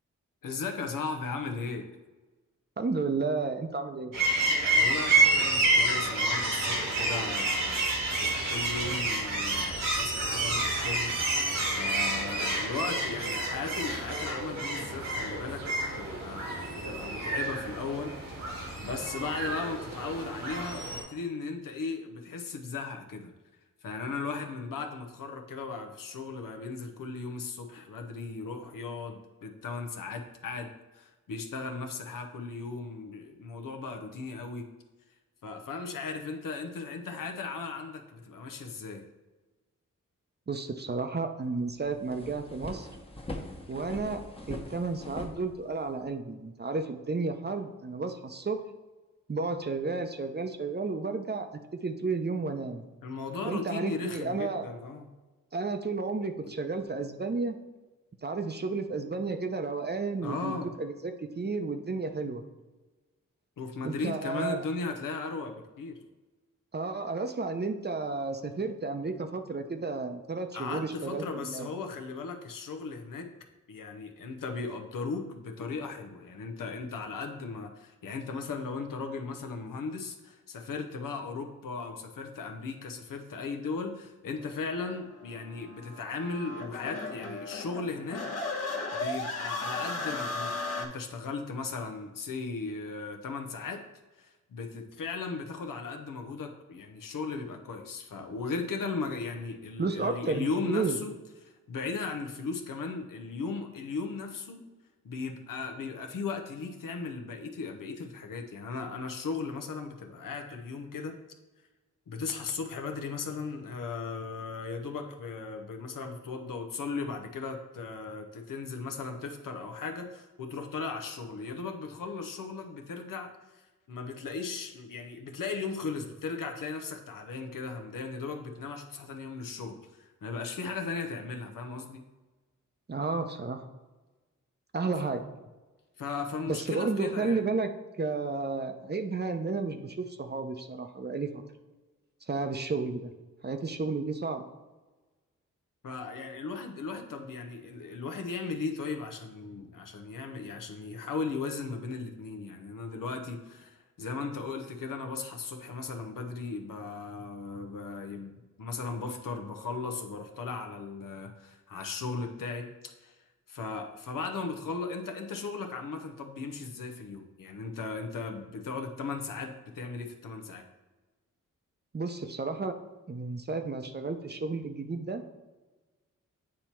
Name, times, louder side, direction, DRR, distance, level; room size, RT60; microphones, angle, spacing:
voice 1, 0.4-1.9 4.7-7.7 8.2-11.2 11.7-15.6 15.9-18.1 18.8-23.3 23.8-34.7 35.4-39.0 53.0-55.1 60.2-60.7 63.6-66.0 70.5-73.3 73.7-88.2 88.9-93.8 94.2-101.2 101.4-104.6 105.0-111.2 112.1-132.0 136.0-137.4 145.8-163.1 163.5-170.6, left 4 dB, 80° left, 5 dB, 0.8 m, -37 dB
voice 2, 2.8-4.1 40.5-42.9 43.7-44.2 44.5-48.6 49.3-51.5 51.8-52.8 53.4-54.6 55.5-57.6 58.2-62.4 63.8-64.7 66.7-71.7 99.8-101.0 132.9-133.6 134.7-135.2 136.5-137.7 138.0-141.4 142.3-143.1 143.4-144.5 171.9-172.7 173.1-175.2, right 3 dB, 30° right, 7 dB, 0.6 m, -32 dB
sound 1, 4.1-21.0, right 2 dB, 80° right, 1.6 m, -29 dB
sound 2, 41.4-41.5 41.8-46.1, left 1 dB, 15° left, 0.9 m, -41 dB
sound 3, 84.4-90.9, left 3 dB, 50° left, 1.1 m, -36 dB
8.5 x 2.9 x 4.4 m, 1.2 s
cardioid pair, 45°, 32 cm